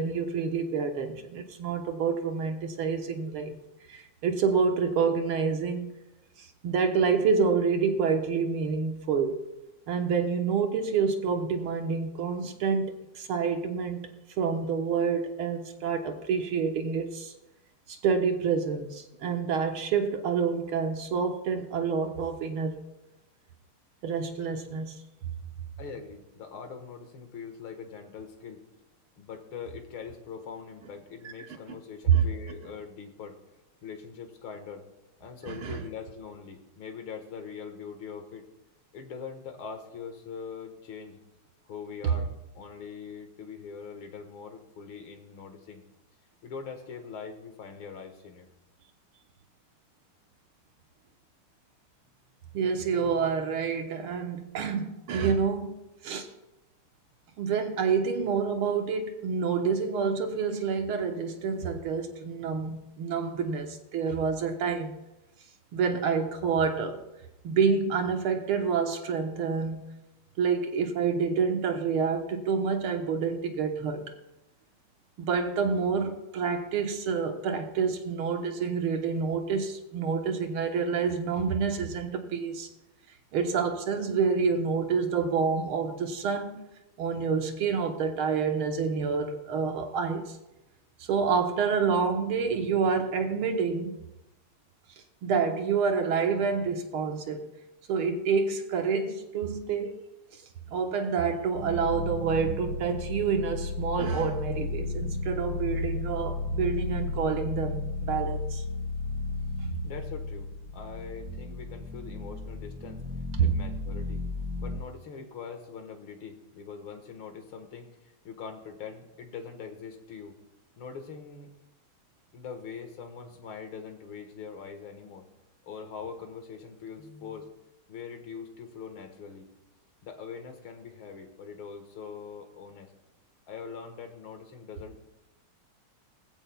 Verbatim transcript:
when you really pay attention. It's not about romanticizing life, it's about recognizing that life is already quietly meaningful. And when you notice, you stop demanding constant excitement from the world and start appreciating its steady presence. And that shift alone can soften a lot of inner restlessness. I agree. The art of noticing feels like a gentle skill, but uh, it carries profound impact. It makes conversation feel uh, deeper, relationships kinder, and solitude less lonely. Maybe that's the real beauty of it. It doesn't ask us uh, change who we are, only to be here a little more fully in noticing. We don't escape life, we finally arrive in it. Yes, you are right. And you know, when I think more about it, noticing also feels like a resistance against numb, numbness. There was a time when I thought uh, being unaffected was strength, and like if I didn't react too much, I wouldn't get hurt. But the more practice uh, practice noticing, really notice noticing, I realize numbness isn't a peace, it's absence, where you notice the warmth of the sun on your skin, of the tiredness in your uh, eyes. So after a long day you are admitting that you are alive and responsive. So it takes courage to stay open, that to allow the world to touch you in a small ordinary ways instead of building a building and calling them balance. That's so true. I think we confuse emotional distance with maturity. But noticing requires vulnerability because once you notice something, you can't pretend it doesn't exist to you. Noticing the way someone's smile doesn't reach their eyes anymore, or how a conversation feels forced where it used to flow naturally. The awareness can be heavy, but it also honest. I have learned that noticing doesn't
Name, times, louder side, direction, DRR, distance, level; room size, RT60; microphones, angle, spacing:
voice 1, 0.0-3.6 3.9-6.0 6.4-9.4 9.9-14.1 14.4-17.3 17.9-22.8 24.0-25.0 31.7-31.8 32.1-32.3 35.5-35.9 42.0-42.2 52.5-55.7 56.0-56.3 57.4-64.9 65.7-67.0 67.4-69.8 70.4-74.0 75.2-82.7 83.3-86.7 87.0-90.4 91.0-94.0 95.2-97.5 97.9-99.9 100.7-108.6 113.4-113.5, right 5 dB, 80° right, 5 dB, 2.0 m, -28 dB
voice 2, 25.8-28.6 29.2-33.4 33.8-34.9 35.2-38.4 38.9-41.2 41.7-42.3 42.6-45.8 46.4-48.5 109.8-113.0 113.4-114.2 114.6-120.4 120.8-121.5 122.3-125.3 125.6-127.5 127.9-129.5 130.0-132.9 133.5-135.0, left 6 dB, 70° left, 5 dB, 2.3 m, -42 dB
sound 1, 101.5-114.8, left 2 dB, 55° left, 3.9 m, -34 dB
19.5 x 15.0 x 2.3 m, 0.93 s
omnidirectional pair, 2.4 m